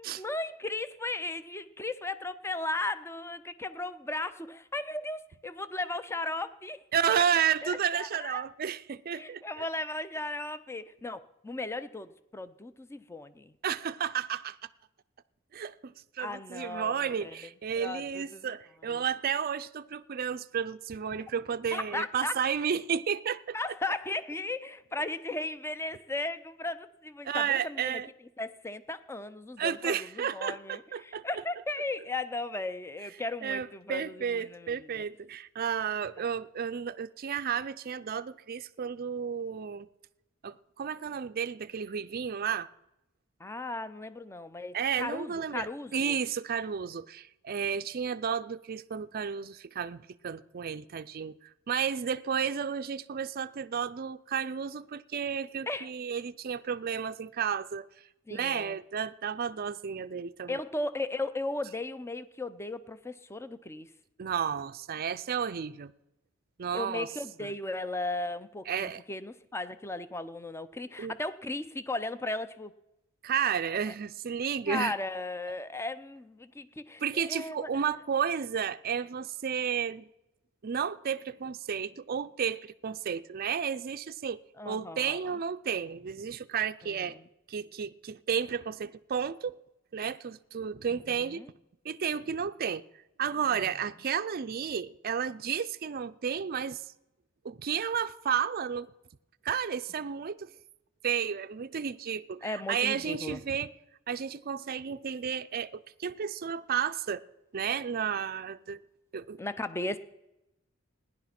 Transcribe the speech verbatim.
Mãe, Cris foi, Cris foi atropelado, quebrou o braço. Ai, meu Deus, eu vou levar o xarope. É, tudo é xarope. Eu vou levar o xarope. Não, o melhor de todos, produtos Ivone. Os produtos ah, não, Ivone, é, eles... Produtos... Eu até hoje estou procurando os produtos Ivone para eu poder passar em mim. Passar em mim, pra gente reenvelhecer com produtos Ivone. Tá vendo? Essa menina aqui tem sessenta anos usando produtos Ivone. Ah, não, velho. Eu quero muito. É, perfeito, Ivone, perfeito. Ah, eu, eu, eu tinha raiva, eu tinha dó do Cris quando... Como é que é o nome dele, daquele ruivinho lá? Ah, não lembro não, mas é, Caruso, não vou lembrar. Caruso. Isso, Caruso. É, eu tinha dó do Cris quando o Caruso ficava implicando com ele, tadinho. Mas depois a gente começou a ter dó do Caruso porque viu que ele tinha problemas em casa. Sim. Né? Dava a dózinha dele também. Eu, tô, eu, eu odeio, meio que odeio a professora do Cris. Nossa, essa é horrível. Nossa. Eu meio que odeio ela um pouquinho, é... porque não se faz aquilo ali com o aluno, não. O Cris, até o Cris fica olhando pra ela, tipo... Cara, se liga. Cara, é... Que, que, Porque, é... tipo, uma coisa é você não ter preconceito ou ter preconceito, né? Existe assim, uhum. ou tem ou não tem. Existe o cara que, é, que, que, que tem preconceito, ponto, né? Tu, tu, tu entende? Uhum. E tem o que não tem. Agora, aquela ali, ela diz que não tem, mas o que ela fala... No... Cara, isso é muito... feio, é muito ridículo. É muito Aí ridículo. a gente vê, a gente consegue entender é, o que, que a pessoa passa, né, na, na cabeça.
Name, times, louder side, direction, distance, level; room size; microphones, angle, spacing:
voice 1, 0.0-6.8 7.6-8.4 9.1-13.5 16.2-17.3 17.8-18.5 18.9-19.0 21.7-22.4 23.5-28.0 28.4-35.0 36.2-36.3 43.4-46.2 55.7-55.9 58.3-58.8 60.5-63.9 66.7-72.7 73.9-74.0 74.7-77.7 84.6-85.4 86.8-87.3 90.9-91.5 102.4-103.4 109.4-110.0, left 2 dB, 15° left, 0.6 m, -36 dB
voice 2, 6.9-9.6 13.6-14.6 15.5-23.6 27.2-28.1 29.6-31.4 33.4-39.9 40.4-42.7 44.7-51.4 51.7-57.9 58.3-60.6 64.2-65.9 66.6-67.1 67.4-67.5 68.7-69.0 71.0-71.2 73.2-74.9 77.0-80.1 80.6-84.4 84.7-87.2 87.5-89.6 89.9-91.4 91.8-92.8 93.2-96.8 97.4-98.9 99.4-100.5 101.0-103.7 104.1-107.2 107.5-108.8 109.1-109.4, right 7 dB, 45° right, 0.5 m, -32 dB
16.0 x 10.5 x 5.9 m
head